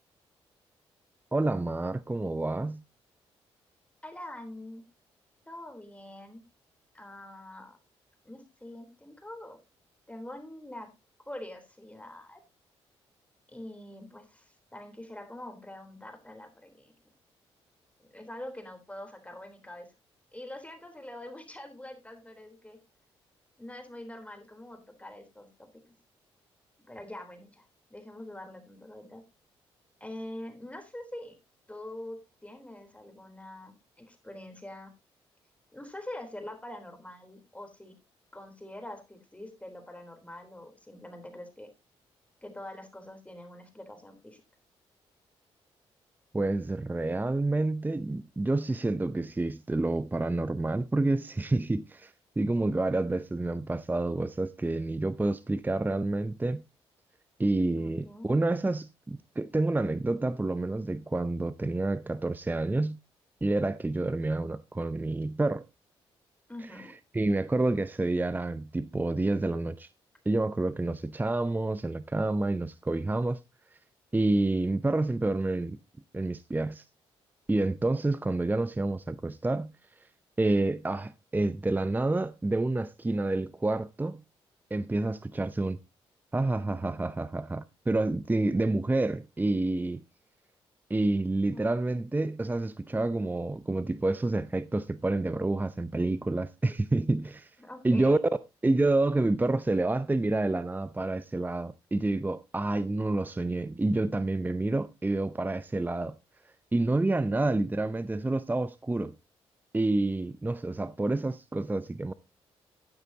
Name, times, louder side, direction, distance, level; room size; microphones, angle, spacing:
voice 1, 1.3-2.8 46.3-56.6 57.4-63.0 63.4-65.7 66.8-66.9 67.1-69.9 70.3-73.4 73.7-73.8 74.1-75.8 76.1-76.9 77.5-79.7 80.0-80.1 80.4-84.2 84.7-85.8 86.3-90.0 90.9-97.6 97.8-98.2 98.6-106.2 106.4-109.1 109.7-112.1, right 2 dB, 15° right, 0.6 m, -28 dB
voice 2, 4.0-4.8 5.5-6.4 6.9-7.8 8.3-9.6 10.1-10.9 11.2-12.4 13.5-16.9 18.1-19.9 20.3-22.8 23.6-25.7 26.9-27.6 27.9-29.2 30.0-31.4 31.7-34.9 35.7-37.9 38.3-41.7 42.4-44.4 57.8-58.3 66.5-66.9 91.5-92.0 97.6-98.2, left 1 dB, 10° left, 3.7 m, -44 dB
12.5 x 9.1 x 2.8 m
supercardioid pair, 50°, 12 cm